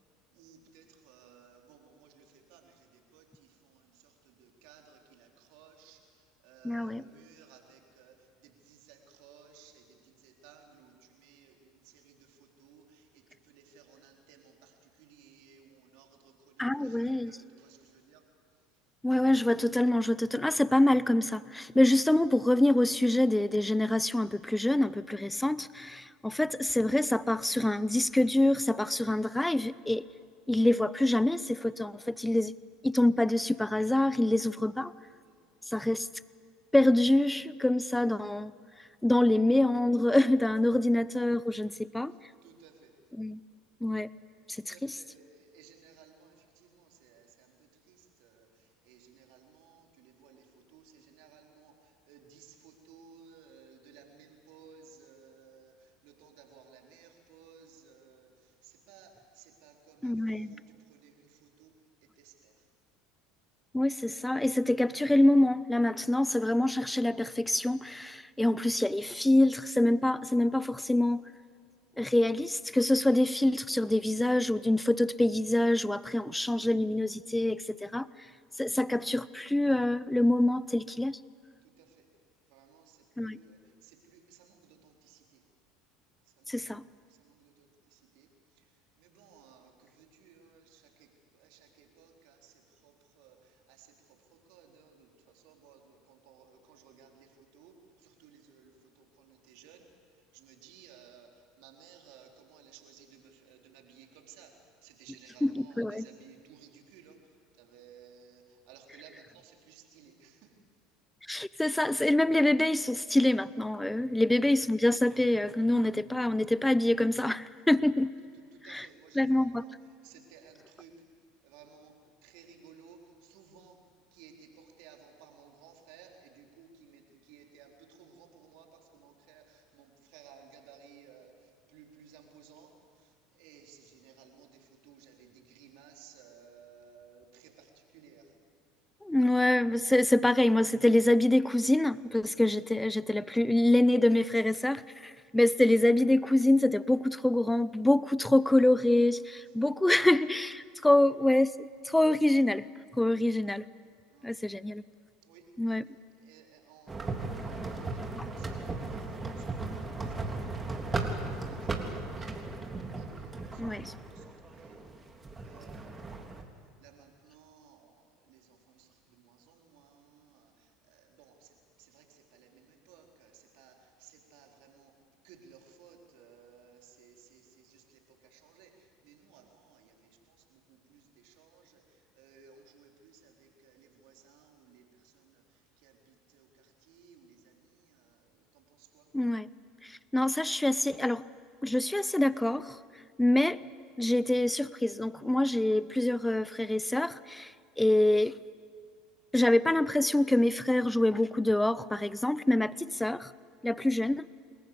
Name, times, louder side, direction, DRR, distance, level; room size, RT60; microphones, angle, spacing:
voice 1, 0.3-6.0 6.4-8.1 8.4-13.0 13.4-18.2 35.3-35.4 42.4-42.9 44.7-47.5 47.9-48.5 48.8-50.4 50.7-51.7 52.1-55.7 56.0-58.3 58.6-59.1 59.3-60.6 60.9-61.7 62.2-62.5 81.8-81.9 82.5-85.2 86.4-86.5 87.2-87.5 87.9-88.3 89.0-91.1 91.3-92.5 92.8-93.4 93.7-93.9 94.5-95.1 95.4-97.3 97.5-97.7 98.0-98.7 99.0-99.8 100.3-101.3 101.6-104.5 104.8-107.2 107.6-110.4 113.9-114.2 118.6-119.7 120.0-120.9 121.4-121.9 122.2-123.8 124.1-131.3 131.7-132.7 133.4-138.2 154.1-154.3 155.3-155.4 156.2-159.9 160.3-160.7 161.2-162.6 162.8-163.8 164.2-164.3 164.5-164.8 165.4-166.3 166.8-167.9 168.3-170.5 170.9-171.5 171.8-173.7 174.0-174.9 175.2-177.8 178.3-178.7 179.0-179.9 180.5-181.8 182.2-184.8 185.1-185.4 185.8-186.5 186.8-188.2 188.5-189.0, right 7 dB, 65° right, 2 dB, 4.1 m, -58 dB
voice 2, 6.6-7.0 16.6-17.3 19.0-30.0 30.5-32.5 32.8-34.9 35.7-36.1 36.7-38.5 39.0-42.1 43.1-43.4 43.8-44.1 44.5-45.0 60.0-60.5 63.7-71.2 72.0-78.1 78.6-81.2 83.2-83.4 86.5-86.8 105.4-106.1 111.3-118.1 118.6-118.9 119.1-119.6 139.0-152.7 152.9-153.6 154.2-154.8 155.6-155.9 163.6-163.9 189.1-189.5 189.8-191.2 191.6-192.8 193.2-193.6 194.0-198.4 199.3-203.3 203.6-204.2, left 1 dB, 5° left, 19 dB, 0.6 m, -26 dB
sound 1, 156.9-166.4, right 3 dB, 20° right, 3.4 m, -37 dB
28.0 x 21.5 x 8.2 m, 2.2 s
hypercardioid pair, 75°, 0 cm